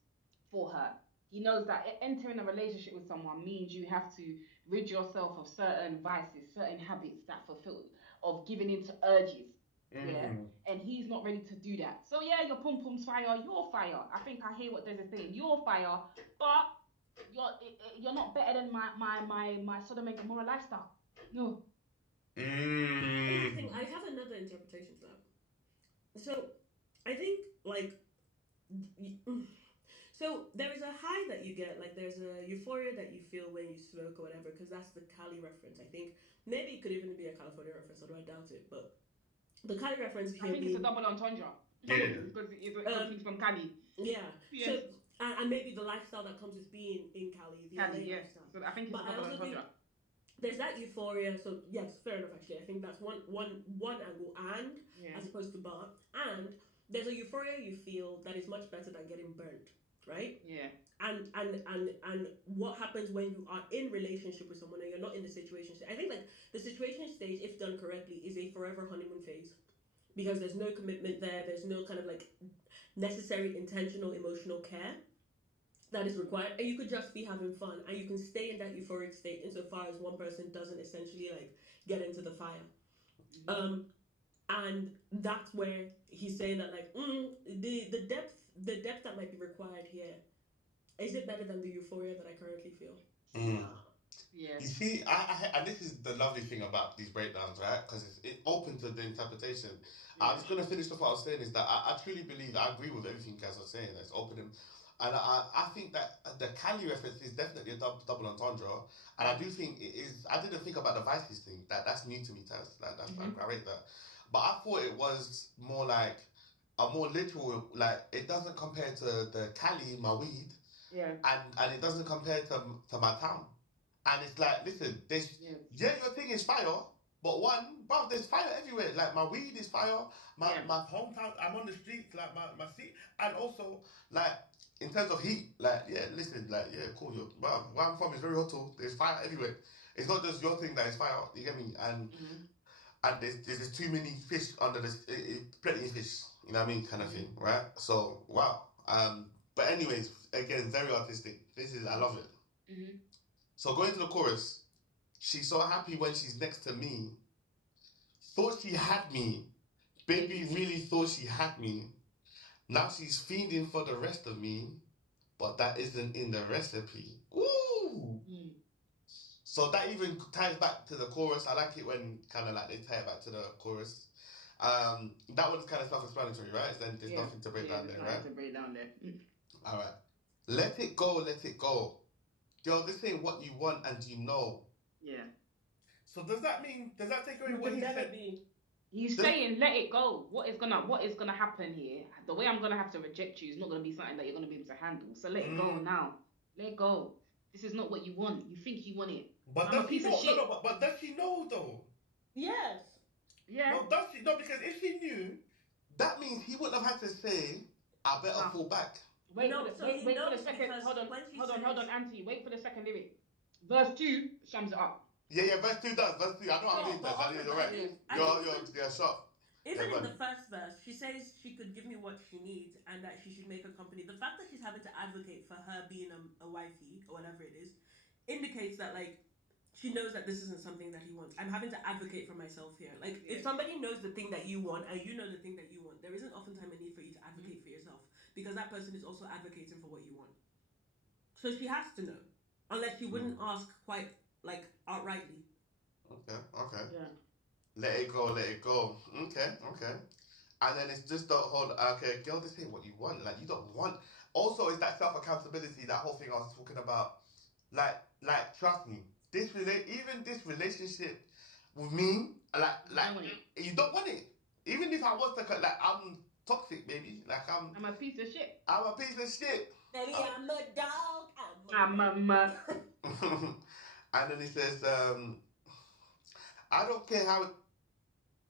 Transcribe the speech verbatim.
for her. He knows that entering a relationship with someone means you have to rid yourself of certain vices, certain habits that fulfill, of giving into urges. Mm-hmm. Yeah, and he's not ready to do that. So yeah, your pum pum's fire, you're fire. I think I hear what Des is saying. You're fire, but you're you're not better than my my my my Sodom and Gomorrah lifestyle. No. Mm. I have another interpretation to that. So I think like so there is a high that you get, like there's a euphoria that you feel when you smoke or whatever, because that's the Cali reference. I think maybe it could even be a California reference, although I doubt it, but. The Cali reference here I think being, it's a double entendre. Yeah. Because it's um, from Cali. Yeah. Yes. So, and, and maybe the lifestyle that comes with being in Cali. The Cali, yes. Lifestyle. So I think it's but a double entendre. There's that euphoria. So yes, fair enough. Actually, I think that's one, one, one angle, and yeah. as opposed to but, and there's a euphoria you feel that is much better than getting burnt, right? Yeah. And and and and what happens when you are in relationship with someone and you're not in the situation stage? I think like the situation stage, if done correctly, is a forever honeymoon phase, because there's no commitment there. There's no kind of like necessary intentional emotional care that is required, and you could just be having fun, and you can stay in that euphoric state insofar as one person doesn't essentially like get into the fire. Mm-hmm. Um, and that's where he's saying that like mm, the the depth the depth that might be required here. Is it better than the euphoria that I currently feel? Mm. Yeah. You see, I, I and this is the lovely thing about these breakdowns, right? Because it's it open to the interpretation. Yeah. I'm just gonna finish off what I was saying is that I, I truly believe I agree with everything you guys are saying. It's open, and I I think that the Cali reference is definitely a double, double entendre, and I do think it is. I didn't think about the vices thing. That that's new to me, Taz. That that's mm-hmm. I, I rate that, but I thought it was more like a more literal. Like it doesn't compare to the Cali, my weed. Yeah. And and it doesn't compare to to my town. And it's like, listen, there's yeah, yeah your thing is fire, but one, bro, there's fire everywhere. Like my weed is fire, my yeah. my hometown, I'm on the streets, like my, my seat, and also like in terms of heat, like yeah, listen, like yeah, cool. You're, well, where I'm from is very hot too. There's fire everywhere. It's not just your thing that is fire. You get me? And mm-hmm. and there's there's too many fish under this, it, it, plenty of fish. You know what I mean, kind of thing, right? So wow. Um. But anyways, again, very artistic. This is, I love it. Mm-hmm. So going to the chorus, she's so happy when she's next to me. Thought she had me. Baby really thought she had me. Now she's fiending for the rest of me, but that isn't in the recipe. Ooh! Mm. So that even ties back to the chorus. I like it when kind of like they tie it back to the chorus. Um, that one's kind of self-explanatory, right? Then there's yeah. nothing to break yeah, down there, right? Nothing to break down there. Mm. All right. Let it go, let it go. Yo, this ain't what you want and you know. Yeah. So does that mean, does that take away what he said? Be. He's does saying, let it go. What is gonna what is gonna happen here? The way I'm gonna have to reject you is not gonna be something that you're gonna be able to handle. So let mm. it go now. Let it go. This is not what you want. You think you want it. But I'm does a piece she know, of shit. No, no, but, but does she know though? Yes. Yeah. No, does she? No, because if she knew, that means he wouldn't have had to say, I better ah. fall back. Wait, no, for the, so wait, wait for the second. Hold on, hold on, hold on, Auntie. Wait for the second lyric. Verse two sums it up. Yeah, yeah. Verse two does. Verse two. I know what I mean. That's I you're right. You're, you're, you're sharp. Even yeah, in the first verse, she says she could give me what she needs and that she should make a company. The fact that she's having to advocate for her being a, a wifey or whatever it is, indicates that like she knows that this isn't something that he wants. I'm having to advocate for myself here. Like yeah. if somebody knows the thing that you want and you know the thing that you want, there isn't oftentimes a need for you to advocate mm-hmm. for yourself. Because that person is also advocating for what you want. So she has to know. Unless she wouldn't mm. ask quite, like, outrightly. Okay, okay. Yeah. Let it go, let it go. Okay, okay. And then it's just don't hold, okay, girl, this ain't what you want. Like, you don't want... Also, it's that self-accountability, that whole thing I was talking about. Like, like, trust me, this rela- even this relationship with me, like, like don't you don't want it. Even if I was to, like, I'm... toxic, baby. Like I'm. I'm a piece of shit. I'm a piece of shit. Baby, I'm, I'm a dog. I'm a. I'm a. And then he says, um, I don't care how. It,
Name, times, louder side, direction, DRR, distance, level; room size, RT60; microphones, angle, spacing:
voice 1, 0.5-0.9 1.3-4.4 4.7-9.4 10.0-10.3 10.6-16.0 16.4-16.7 17.3-20.8 21.3-21.6 23.7-23.9 40.5-41.5 41.8-42.0 42.4-43.7 44.5-44.7 47.8-48.2 48.5-49.6 55.0-55.2 60.4-60.7 83.3-83.5 94.3-94.6 100.2-100.4 109.3-109.4 113.1-113.3 120.9-121.2 125.4-125.6 130.4-130.6 142.1-142.4 147.0-147.2 151.9-152.0 152.7-152.9 160.2-160.6 168.3-168.5 177.1-177.3 177.6-179.1 185.0-185.3 188.9-196.1 196.6-197.1 197.5-199.2 199.6-200.4 203.5-203.8 208.3-208.5 209.3-211.1 211.4-213.0 213.6-214.9 216.7-216.9 217.7-218.3 233.2-233.4 237.3-237.5 246.9-247.1 263.0-263.3 267.7-268.5 271.7-272.5, right 4 dB, 75° right, 6 dB, 0.5 m, -36 dB
voice 2, 9.9-10.5 22.4-23.7 41.9-42.1 93.3-93.7 94.1-94.2 94.6-116.1 116.8-120.5 120.7-120.9 121.2-123.4 124.0-126.8 127.2-134.3 134.8-142.4 142.7-148.6 148.8-149.3 149.6-152.2 153.6-154.6 155.2-157.1 158.2-159.4 160.1-161.9 162.3-164.8 165.4-168.2 169.1-178.2 179.6-179.9 180.5-181.9 182.6-184.6 186.1-188.0 189.2-189.3 195.4-195.8 199.5-201.8 203.7-205.4 205.9-207.6 208.0-209.0 215.3-217.7 218.1-219.1 219.8-220.0 246.3-246.9 247.8-250.0 250.3-257.1 257.7-257.9 258.2-259.0 259.3-261.1 261.4-262.3 262.5-264.2 264.7-266.2 266.5-267.7 268.7-269.6 270.1-270.3 273.0-275.3 275.7-275.8 276.3-277.5, left 2 dB, 45° left, 5 dB, 0.5 m, -35 dB
Tick-tock, 14.1-14.3 15.1-15.3 16.1-16.3 17.1-17.3 18.1-18.3 19.1-19.3 20.1-20.3 21.1-21.3, left 2 dB, 15° left, 1.0 m, -55 dB
voice 3, 23.3-25.2 26.1-26.5 27.1-27.9 28.7-38.9 39.6-40.9 41.9-42.3 42.8-43.2 44.0-44.8 45.2-48.5 48.9-49.6 50.4-56.6 56.9-59.6 60.1-60.4 61.0-69.5 70.2-72.2 72.7-75.0 75.9-82.7 83.5-83.8 84.5-90.2 91.0-93.0 93.4-93.8 187.5-188.4 202.4-203.0 209.4-211.8 216.7-218.7 219.6-228.0 228.3-229.1 229.7-240.3 241.4-242.2 242.7-244.1 244.4-244.6 244.9-245.4 269.9-272.0 272.5-272.7, right 1 dB, 15° right, 0 dB, 0.7 m, -42 dB
3.3 x 2.2 x 2.9 m, 0.36 s
head